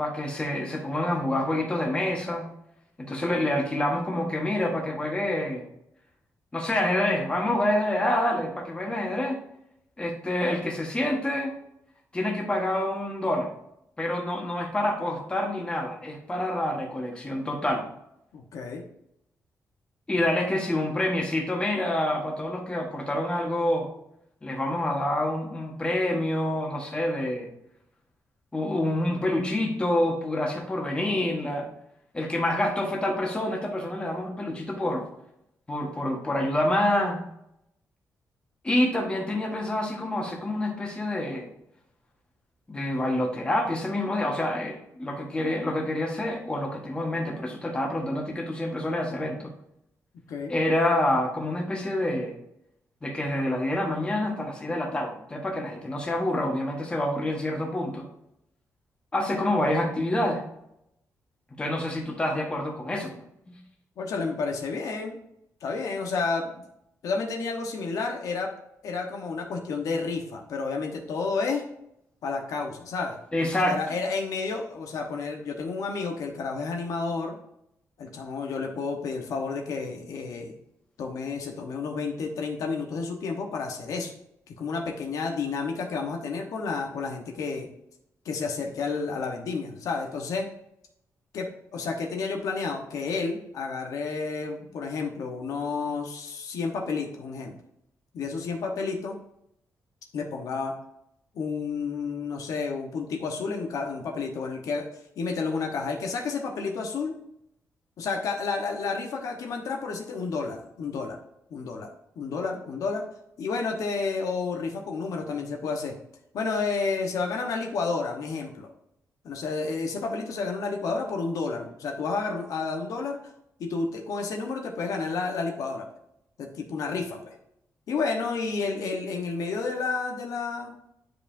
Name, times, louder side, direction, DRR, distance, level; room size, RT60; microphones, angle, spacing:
voice 1, 0.0-2.5 3.0-5.6 6.5-9.4 10.0-11.5 12.1-13.5 14.0-17.8 20.1-23.9 24.4-27.5 28.5-31.7 32.1-35.1 35.7-37.2 38.6-41.5 42.7-49.5 50.5-52.4 53.0-58.1 59.1-60.4 61.6-63.1 73.3-73.8, left 1 dB, 15° left, 0 dB, 1.4 m, -27 dB
voice 2, 18.3-18.8 50.3-50.5 64.0-65.2 65.6-66.6 67.0-68.5 68.8-71.6 72.2-73.2 73.7-77.4 78.0-80.5 81.0-84.1 84.6-87.7 88.2-90.5 91.3-97.5 98.1-99.2 100.1-100.7 101.3-104.9 105.2-107.1 108.0-111.2 111.5-111.9 112.2-113.0 113.4-115.9 116.3-118.7 119.2-123.2 123.6-125.8 126.4-127.3 127.9-130.9, left 4 dB, 80° left, 2 dB, 1.1 m, -31 dB
9.5 x 5.0 x 2.7 m, 0.78 s
wide cardioid pair, 145°, 6 cm